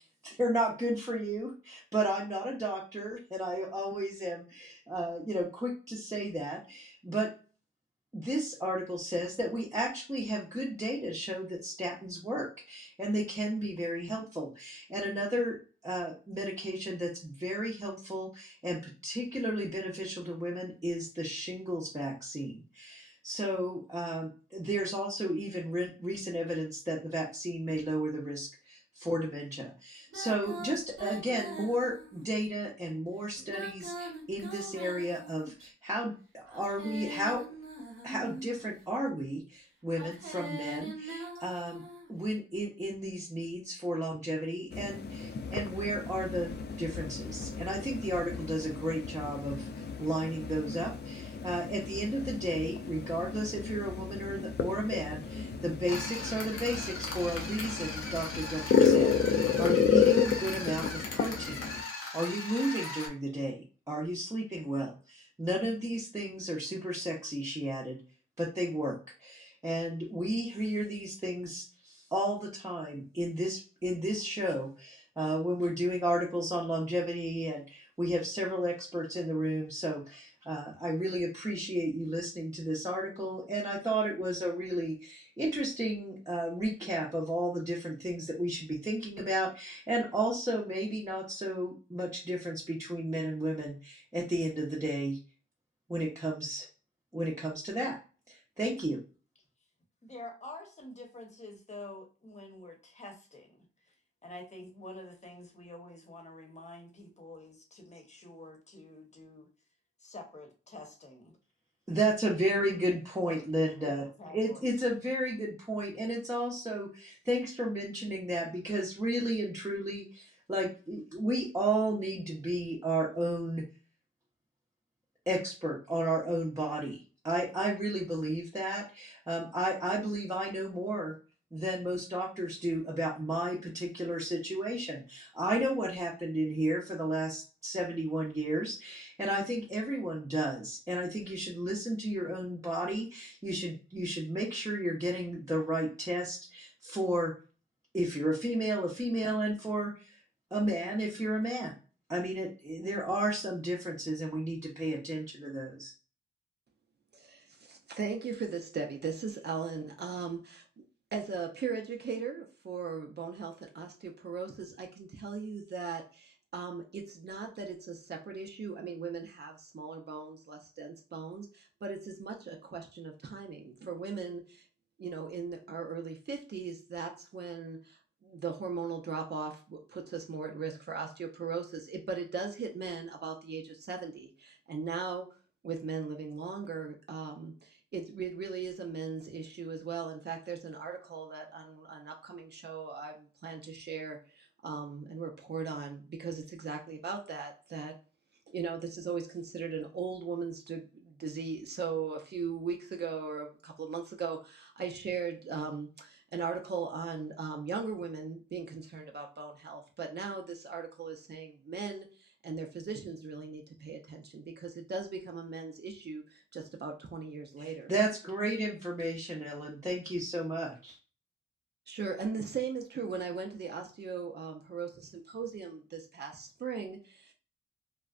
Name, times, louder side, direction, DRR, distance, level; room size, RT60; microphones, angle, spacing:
voice 1, 0.2-7.3 8.1-15.6 15.8-37.4 38.0-41.8 42.1-46.5 46.8-61.6 62.1-68.0 68.4-95.2 95.9-96.7 97.1-98.0 98.3-99.0 111.9-123.6 125.3-131.1 131.5-147.3 147.9-150.2 150.5-151.7 152.1-155.9 217.6-221.0, right 1 dB, 15° right, -4 dB, 0.6 m, -33 dB
Female singing, 30.1-32.2 33.4-35.7 36.5-38.6 39.9-42.1, right 2 dB, 85° right, 1.0 m, -42 dB
sound 1, 44.7-61.8, left 7 dB, 55° left, 0.4 m, -31 dB
sound 2, 55.9-63.1, left 3 dB, 90° left, 0.7 m, -39 dB
voice 2, 100.0-103.9 104.2-109.5 110.0-111.3 113.3-113.4 113.8-114.6, left 2 dB, 35° left, 3 dB, 0.9 m, -48 dB
voice 3, 157.1-160.8 161.1-174.6 175.0-185.4 185.6-197.9 198.5-217.9 221.9-227.3, right 5 dB, 55° right, 2 dB, 0.5 m, -39 dB
2.5 x 2.1 x 2.3 m, 0.35 s
cardioid pair, 55°, 21 cm